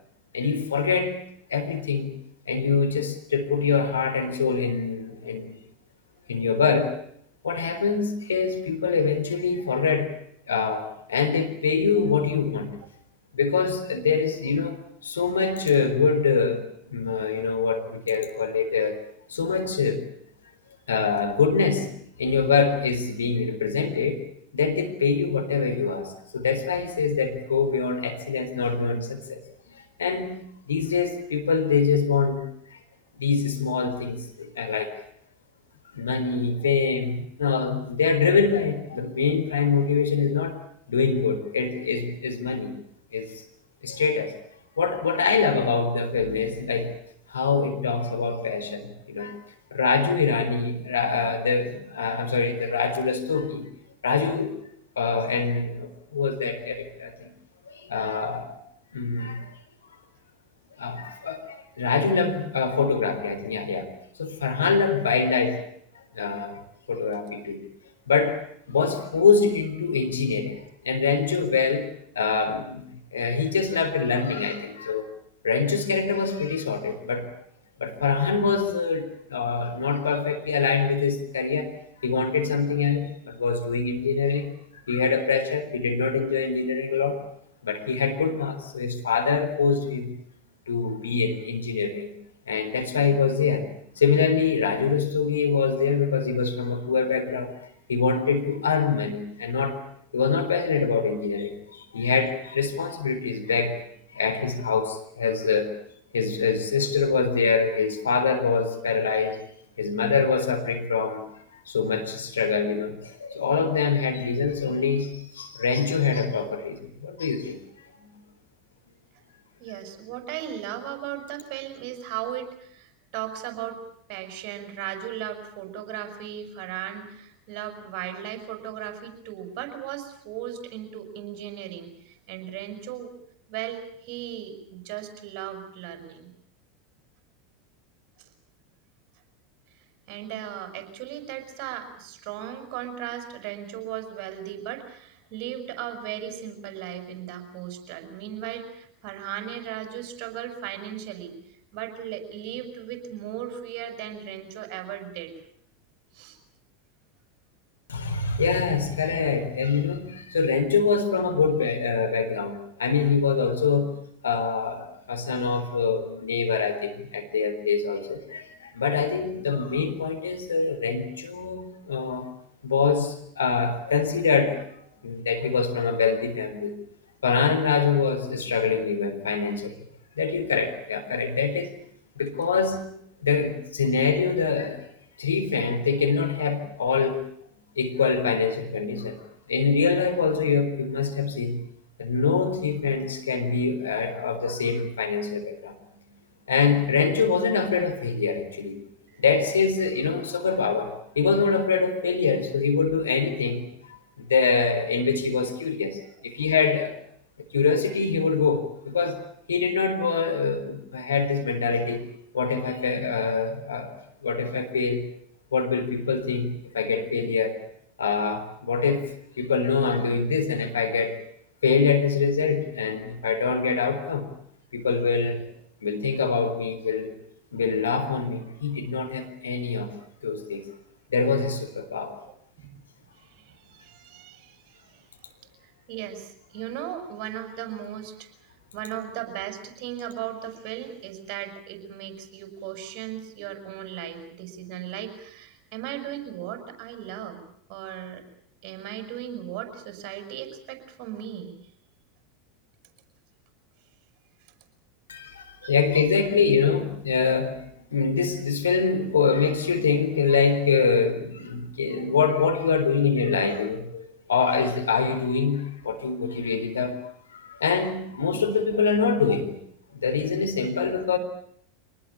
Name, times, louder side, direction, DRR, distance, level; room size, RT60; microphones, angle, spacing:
voice 1, 0.3-1.2 1.5-5.6 6.3-6.9 7.4-10.1 10.5-12.8 13.3-14.8 15.0-19.0 19.3-20.0 20.9-24.2 24.5-29.4 30.0-32.8 33.2-34.9 35.9-40.6 40.9-42.8 43.1-43.4 43.8-44.3 44.8-46.9 47.3-49.4 49.7-53.7 54.0-54.6 55.0-57.3 57.7-58.6 58.9-59.5 60.8-63.9 64.2-65.6 66.1-66.6 66.9-67.7 68.1-68.4 68.7-71.9 72.2-72.8 73.1-75.1 75.4-77.3 77.8-81.7 82.0-84.5 84.9-87.2 87.6-90.2 90.7-92.1 92.5-93.7 94.0-97.5 97.9-99.8 100.1-103.8 104.1-105.7 106.1-109.4 109.8-117.6 118.0-118.1 157.9-172.3 172.6-174.6 175.0-176.7 177.2-179.7 180.1-181.7 182.2-184.8 185.2-187.2 187.8-191.7 192.0-195.7 196.5-198.8 199.2-203.6 204.2-207.0 207.5-209.2 209.5-212.0 212.3-213.9 214.2-215.1 215.5-217.6 218.0-221.2 221.6-224.3 224.7-225.5 225.8-227.1 227.5-229.9 230.2-230.7 231.1-232.2 255.1-267.0 267.3-269.6 269.9-271.2, left 5 dB, 85° left, 7 dB, 4.0 m, -24 dB
voice 2, 119.6-123.8 124.1-133.1 133.5-136.3 140.1-151.3 151.7-155.3 156.1-156.4 199.1-199.2 206.0-206.1 232.6-232.8 233.3-235.0 235.6-238.3 238.7-247.4 247.7-248.2 248.6-251.6, right 11 dB, 55° right, 6 dB, 6.6 m, -36 dB
26.0 x 19.5 x 8.9 m, 0.69 s
hypercardioid pair, 85°, 0 cm